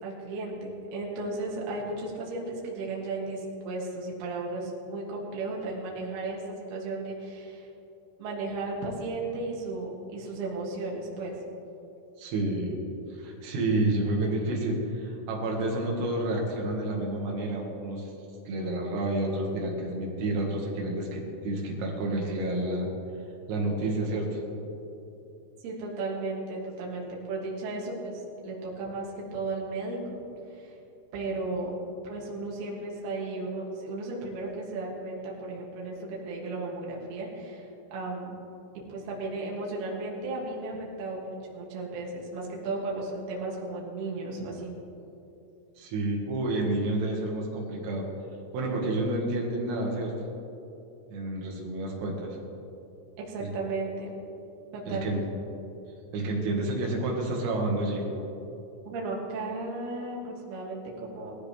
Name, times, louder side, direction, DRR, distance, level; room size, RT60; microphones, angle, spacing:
voice 1, 0.0-7.7 8.2-11.3 25.6-30.2 30.5-30.8 31.1-31.7 32.0-38.4 38.9-44.7 53.2-54.1 54.7-55.1 58.9-61.3, right 2 dB, 60° right, -3 dB, 3.5 m, -35 dB
voice 2, 12.2-12.8 13.2-18.1 18.5-22.9 23.5-24.4 45.8-48.1 48.5-50.1 51.1-52.4 54.9-55.2 56.1-58.1, right 2 dB, 85° right, -2 dB, 4.4 m, -29 dB
20.5 x 13.0 x 3.4 m, 2.9 s
omnidirectional pair, 5.7 m